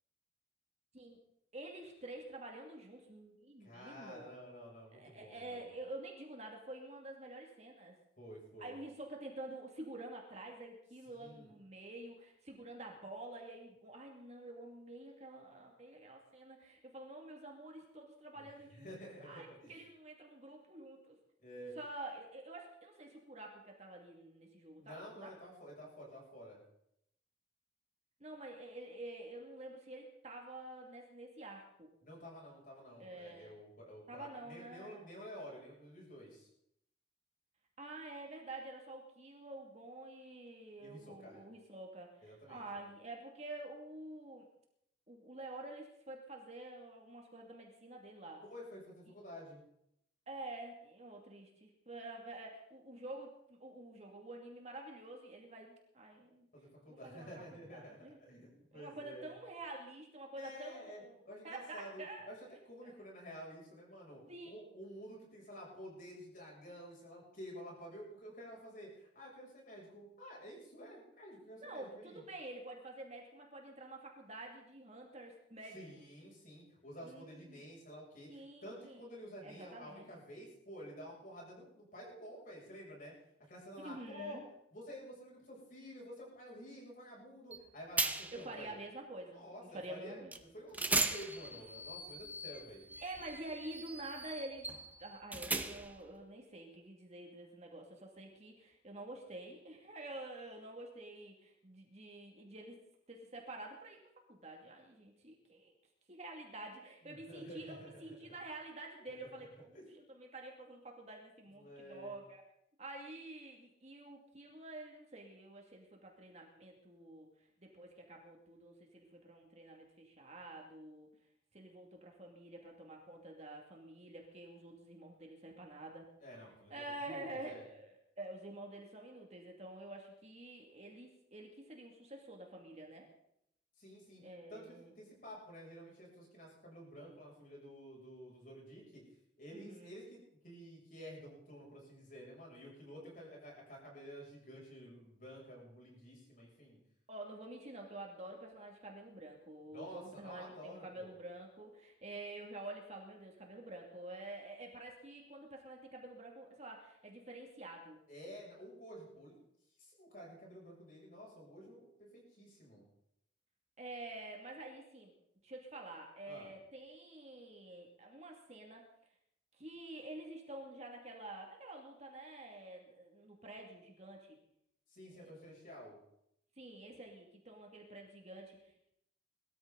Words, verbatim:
Sim, eles três trabalhando juntos, Cara, menino. não, não, não, muito bom, É, velho. é, eu eu nem digo nada, foi uma das melhores cenas. Foi, Aí o foi. Hisoka tentando, segurando atrás, aí aquilo lá no Sim. meio, segurando a bola, e aí, ai não, eu amei aquela, amei aquela cena. Eu falo, não, meus amores, todos trabalhando juntos. Ai, porque eles não entram no grupo juntos. Só, É, eu, eu acho, eu não sei se o Kurapika tava ali nesse jogo, tava o não, não, ele tá Kurapika? fora, ele tá fora, tá fora. Não, mas é, é, é, eu não lembro se ele tava nesse, nesse arco. Não tava não, tava não. É, é, o, É, o, tava Kurapika- não, nem, nem, o, nem né? o Leório, nenhum dos dois. Ah, é verdade, era só o Killua, o Gon E e o Hisoka, o, o Hisoka. exatamente. Ah, é porque o, o, o Leório ele foi fazer umas coisas da medicina dele lá. Foi, foi fazer E- faculdade. É, oh, triste. É, é, O, o jogo, o, o jogo, o anime maravilhoso, e ele vai, ai, Fazer vou faculdade. fazer uma faculdade. Uma Pois coisa tão é. realista, uma coisa É, é, tão. eu acho engraçado. Eu acho até cômico, né, na real, isso, né, mano? Sim, Um, um mundo que tem, sei lá, poderes de dragão, sei lá o quê, blá, blá, blá. O que eu quero fazer? Ah, eu quero ser médico. Ah, é isso? É, médico, eu quero ser médico. não, tudo bem, Aí. ele pode fazer médico, mas pode entrar numa faculdade de Hunters médicos. Sim, sim. Usar os poderes de Nen, sei lá o quê. Tanto que quando ele Sim, usa Nen, a a única exatamente. vez, pô, ele dá uma porrada no, no pai do Gon, velho. Você lembra, né? Aquela cena lá, Uhum. pô, você, você não é seu filho, você é um pai horrível, vagabundo. Aí vai lá, você Eu pronto, faria a velho. mesma coisa. Eu Nossa, eu faria a mesma faria. coisa. Eu faria um desespero, mano. Nossa, meu Deus do céu, velho. É, mas e aí, do nada, ele. Ah, eu, eu, eu nem sei o que que dizer desse negócio. Eu só sei que eu não gostei. Eu, eu não gostei de, de, de ele ter se separado pra ir pra faculdade. Ai, gente, que, que, que realidade. Eu me senti, eu me senti na realidade dele. Eu falei, poxa, eu também estaria fazendo faculdade nesse mundo, que É, droga. Aí, e o Killua, ele não sei, eu achei que ele foi pra treinamento depois que acabou tudo. Não sei se ele foi pra um treinamento fechado, se ele voltou pra família pra tomar conta da família, porque os outros irmãos dele não servem pra nada. é, não, aquilo ali é todos inúteis, é. É, é, os irmãos dele são inúteis, então eu acho que ele, ele que seria o sucessor da família, né? Sim, sim. Tanto que tem É, esse papo, né? Geralmente as pessoas que nascem com cabelo branco lá na família do, do, do Zorodik, eles, eles uhum. que, que, que herdam o trono, por assim dizer, né, mano? E o Killua tem aquela aquela cabeleira gigante, branca, lindíssima, enfim. Ó, não vou mentir não, que eu adoro personagem de cabelo branco. Todo Nossa, não, personagem que tem um adoro, cabelo pô. branco, é, eu já olho e falo, meu Deus, cabelo branco. É, é- é- parece que quando o personagem tem cabelo branco, sei lá, é diferenciado. É, o Gojo, pô, lindíssimo, cara, aquele cabelo branco dele. Nossa, o Gojo, perfeitíssimo. É, mas aí, sim, deixa eu te falar. É, Ah, tem uma cena que eles estão já naquela, naquela luta, né? No prédio gigante. sim, sim, a Torre Celestial. Sim, esse aí, que estão naquele prédio gigante.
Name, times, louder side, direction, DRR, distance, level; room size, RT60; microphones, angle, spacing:
voice 1, 1.5-4.3 4.9-7.9 8.6-18.9 19.2-21.1 21.8-25.5 28.2-31.9 33.0-33.5 34.1-35.0 37.8-44.5 45.1-48.4 50.3-56.5 56.9-57.3 57.7-58.2 58.7-62.3 62.8-62.9 64.3-64.7 71.6-75.8 77.0-77.6 78.3-79.1 79.4-80.1 83.8-84.4 88.3-90.4 93.0-94.7 95.0-102.8 103.1-104.0 104.3-105.7 106.1-109.8 110.2-112.4 112.8-121.1 121.5-126.1 126.7-133.1 134.2-134.9 139.5-139.9 147.1-158.0 163.8-165.1 165.4-168.8 169.6-174.4 175.1-175.3 176.6-178.9, right 2 dB, 35° right, 1 dB, 2.6 m, -49 dB
voice 2, 3.6-5.7 8.2-8.7 11.1-11.5 18.3-19.7 21.4-21.7 24.8-26.6 32.0-36.5 40.8-41.4 42.2-42.6 48.4-49.6 56.5-59.3 60.4-62.4 62.6-72.2 75.7-83.1 83.5-84.4 84.7-88.7 89.3-90.2 90.5-92.9 107.0-107.9 108.2-108.4 109.1-109.3 109.7-109.8 111.5-112.1 126.2-127.6 133.8-134.2 134.5-139.0 139.4-146.8 149.7-151.1 158.1-159.4 159.8-162.8 166.3-166.5 174.9-176.0, equal, 45° left, -2 dB, 7.6 m, -51 dB
sound 1, 87.5-87.6 88.0-88.5 90.3-90.4 90.7-96.0, right 2 dB, 10° right, 0.8 m, -38 dB
21.0 x 14.0 x 4.1 m, 0.75 s
head